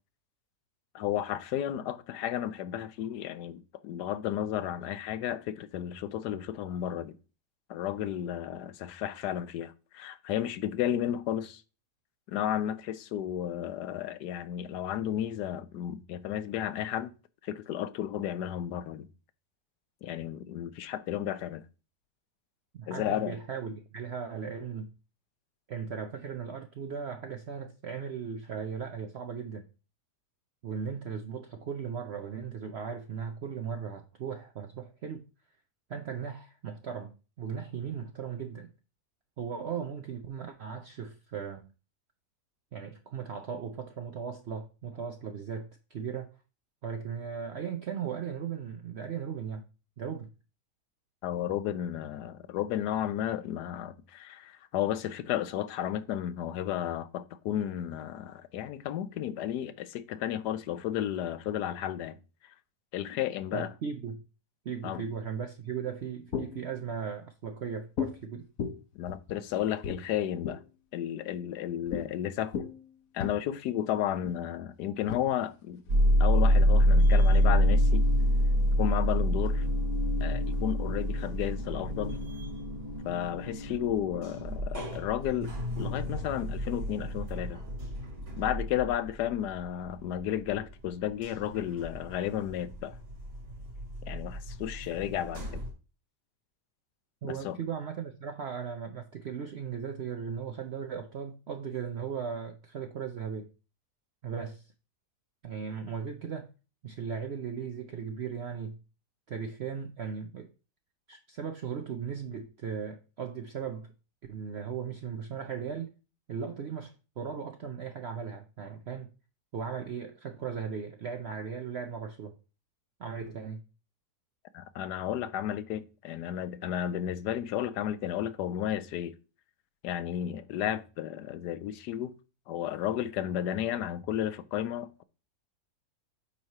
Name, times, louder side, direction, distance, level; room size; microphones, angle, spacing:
voice 1, 0.9-7.2 7.7-11.6 12.3-17.1 17.4-19.1 20.0-21.6 22.9-23.4 51.2-62.2 62.4-62.5 62.9-63.7 64.8-65.0 68.9-70.6 70.9-72.5 73.1-75.8 76.2-78.1 78.8-79.7 80.2-82.2 83.1-85.5 85.8-87.6 88.4-93.0 94.0-95.6 97.2-97.6 124.5-129.1 129.8-132.1 132.5-135.0, left 11 dB, 85° left, 1.2 m, -33 dB
voice 2, 22.7-24.9 25.7-29.6 30.6-35.2 35.9-38.7 39.4-41.7 42.7-46.3 46.8-49.7 50.0-50.3 63.5-64.2 64.6-68.5 97.2-103.5 104.2-104.7 105.4-106.5 106.8-108.8 109.3-110.5 111.1-113.9 114.3-115.9 116.3-119.1 119.5-122.4 123.0-123.6, right 7 dB, 55° right, 0.7 m, -37 dB
sound 1, 65.9-66.8 68.0-68.2 68.6-70.8 71.9-72.1 72.4-73.3 74.2-74.4 75.1-78.5 79.2-79.7 80.2-80.3 80.5-82.3 82.9-83.8, left 7 dB, 65° left, 1.1 m, -39 dB
sound 2, 75.9-90.5 90.8-95.7, equal, 80° right, 3.2 m, -28 dB
8.5 x 3.1 x 5.4 m
omnidirectional pair, 1.7 m